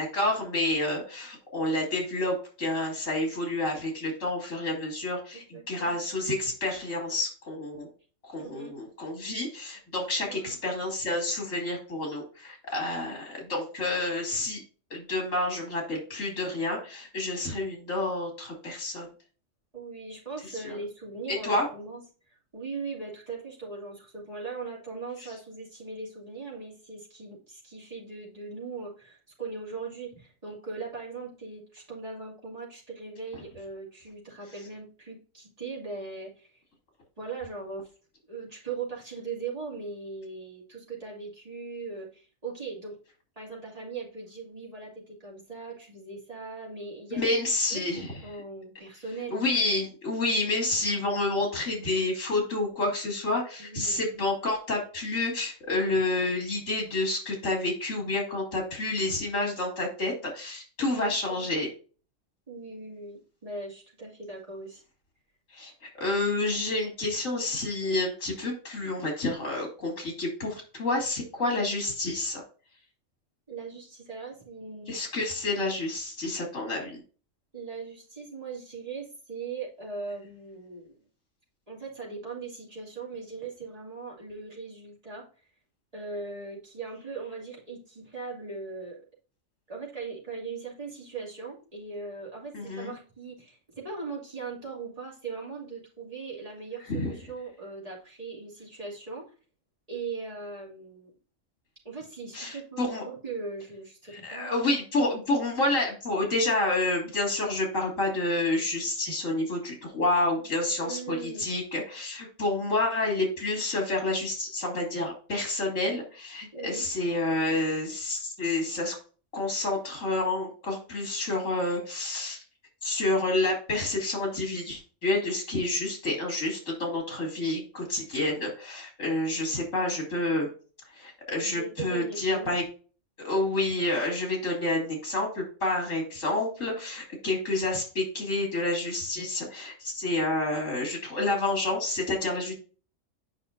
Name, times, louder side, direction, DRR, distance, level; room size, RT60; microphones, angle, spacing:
voice 1, 0.0-7.9 8.2-14.6 14.9-19.1 20.6-20.8 21.3-21.7 47.2-48.1 49.3-61.7 65.5-72.4 74.9-77.0 92.5-93.0 96.9-97.1 102.3-103.0 104.2-118.9 119.3-122.4 122.8-130.5 130.9-132.6 133.2-142.5, left 2 dB, 75° left, 1 dB, 3.0 m, -29 dB
voice 2, 5.3-6.0 8.4-8.7 10.2-10.6 13.0-13.2 19.7-22.0 22.3-36.6 37.2-37.9 38.3-43.0 43.4-47.4 47.7-49.5 53.6-54.0 60.8-61.6 62.5-64.8 73.5-75.1 77.5-81.0 81.7-85.3 85.9-89.0 89.7-99.3 99.9-101.1 101.8-104.6 105.0-105.1 110.8-111.4 116.5-116.8 131.3-132.5, right 4 dB, 30° right, -4 dB, 2.8 m, -39 dB
9.0 x 5.4 x 2.6 m, 0.37 s
omnidirectional pair, 1.3 m